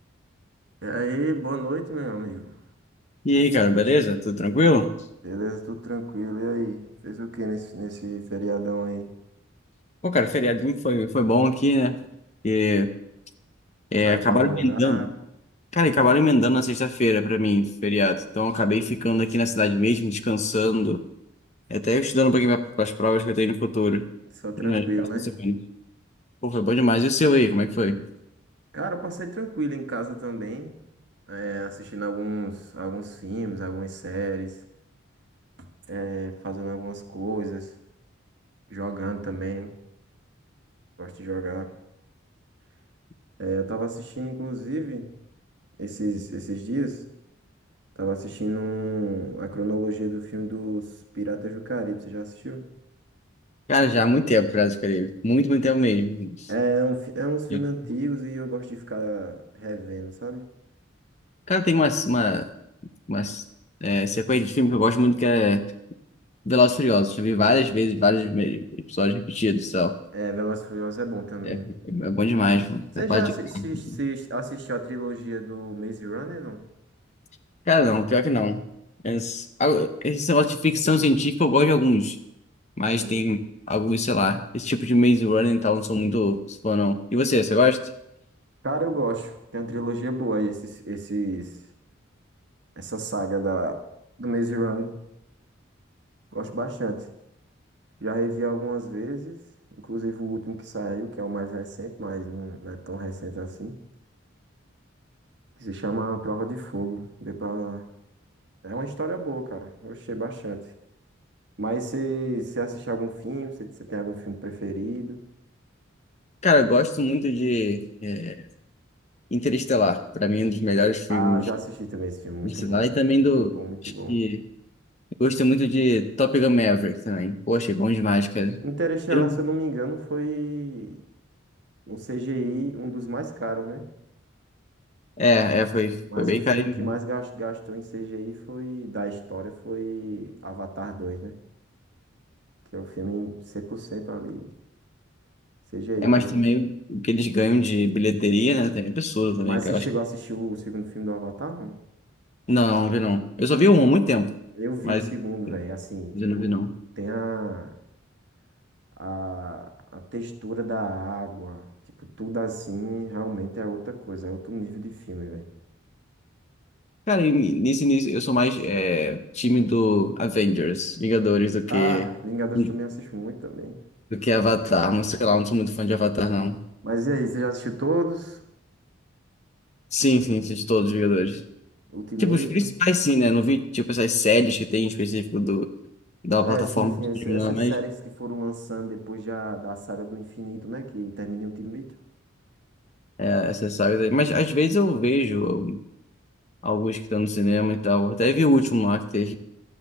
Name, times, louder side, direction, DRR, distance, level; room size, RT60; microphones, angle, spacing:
voice 1, 0.8-2.6 5.2-9.1 14.0-15.1 24.4-25.3 28.7-30.8 31.3-34.5 35.9-37.7 38.7-39.7 41.0-41.7 43.4-45.1 45.8-47.0 48.0-52.7 56.5-60.4 70.1-71.7 73.0-76.6 82.9-83.1 88.6-91.5 92.8-93.8 94.2-95.0 96.3-97.1 98.0-99.4 99.8-103.8 105.6-107.9 108.6-110.7 111.6-115.2 121.1-122.9 123.4-124.2 128.6-131.0 131.9-133.9 136.1-141.3 142.7-144.5 145.7-146.4 149.4-151.7 154.5-156.5 157.0-157.7 159.0-161.7 162.0-165.5 171.7-173.8 176.8-178.4 181.9-182.7 186.4-191.9, right 2 dB, 55° right, 6 dB, 1.5 m, -30 dB
voice 2, 3.2-4.9 10.0-12.0 12.4-12.9 13.9-15.1 15.7-21.0 21.7-24.1 24.6-25.6 26.4-28.0 53.7-56.5 57.5-57.6 61.5-62.5 63.1-63.4 63.8-65.7 66.5-69.9 71.4-72.8 73.1-73.3 73.6-73.7 73.9-74.0 77.7-78.6 79.0-82.2 82.8-83.4 83.7-87.8 116.4-118.4 119.3-121.4 122.4-123.5 124.1-124.4 125.2-128.6 129.1-129.3 135.2-136.9 146.0-149.8 152.5-154.3 154.8-155.0 156.1-156.7 167.1-172.1 172.5-172.7 174.1-176.6 179.9-181.4 182.2-185.7 186.2-186.9 187.3-187.8 193.2-195.8 196.6-199.3, left 2 dB, 35° left, 9 dB, 0.9 m, -22 dB
12.0 x 9.5 x 6.7 m, 0.80 s
head